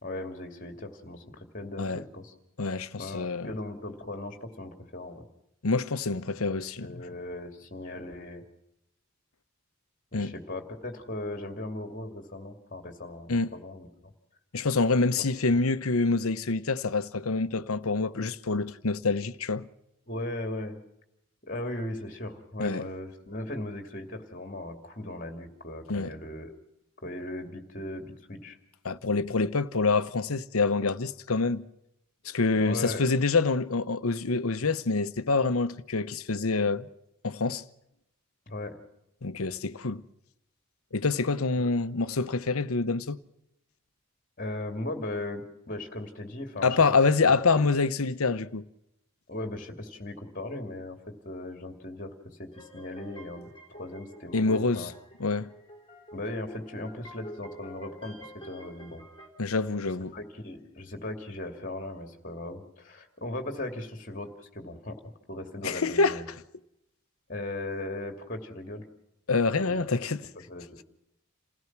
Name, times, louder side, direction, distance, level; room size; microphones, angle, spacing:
voice 1, 0.0-2.3 3.0-5.2 6.8-8.4 10.1-13.9 20.1-20.8 21.5-26.6 27.0-28.6 32.6-33.0 38.5-38.7 44.4-46.8 47.3-47.4 49.3-51.0 51.2-52.1 52.4-54.9 56.1-58.2 58.4-59.0 60.1-65.0 65.3-66.2 67.3-68.8 69.7-69.8 70.5-70.8, left 1 dB, 40° left, 2.6 m, -38 dB
voice 2, 2.6-3.5 5.6-6.9 10.1-10.3 13.3-13.5 14.5-19.7 22.6-22.8 25.9-26.1 28.8-31.6 32.2-36.9 37.2-37.6 39.2-40.0 40.9-43.2 46.6-48.6 54.3-54.9 55.2-55.5 59.4-60.1 65.6-66.2 69.3-70.3, left 3 dB, 85° left, 1.0 m, -26 dB
sound 1, 52.5-59.3, equal, 25° left, 3.9 m, -48 dB
28.5 x 16.5 x 6.0 m
head